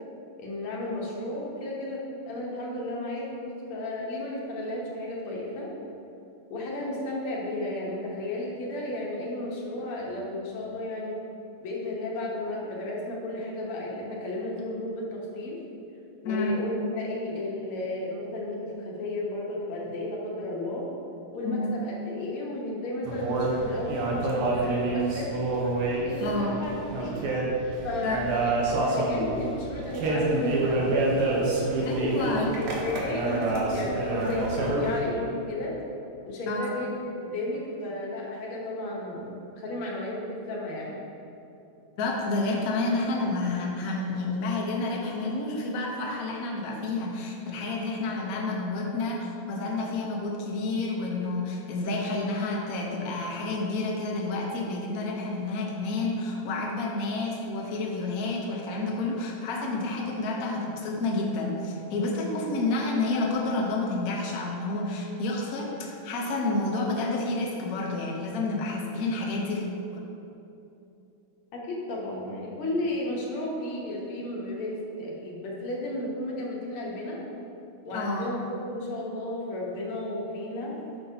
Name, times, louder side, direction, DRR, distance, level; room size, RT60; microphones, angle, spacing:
voice 1, 0.4-5.7 6.5-11.2 11.6-15.6 16.2-20.9 21.3-25.4 26.0-27.2 27.8-31.2 32.1-35.7 36.3-39.3 39.6-41.0 71.5-77.2 77.9-80.8, left 1 dB, 75° left, -3 dB, 2.0 m, -33 dB
voice 2, 16.2-16.6 21.4-21.7 26.2-26.6 28.0-28.2 31.8-32.7 36.5-36.7 42.0-69.7 77.9-78.3, left 2 dB, 55° left, -1 dB, 1.0 m, -29 dB
sound 1, 23.0-35.0, right 2 dB, 85° right, 1.9 m, -27 dB
8.4 x 5.9 x 2.8 m, 2.9 s
omnidirectional pair, 2.4 m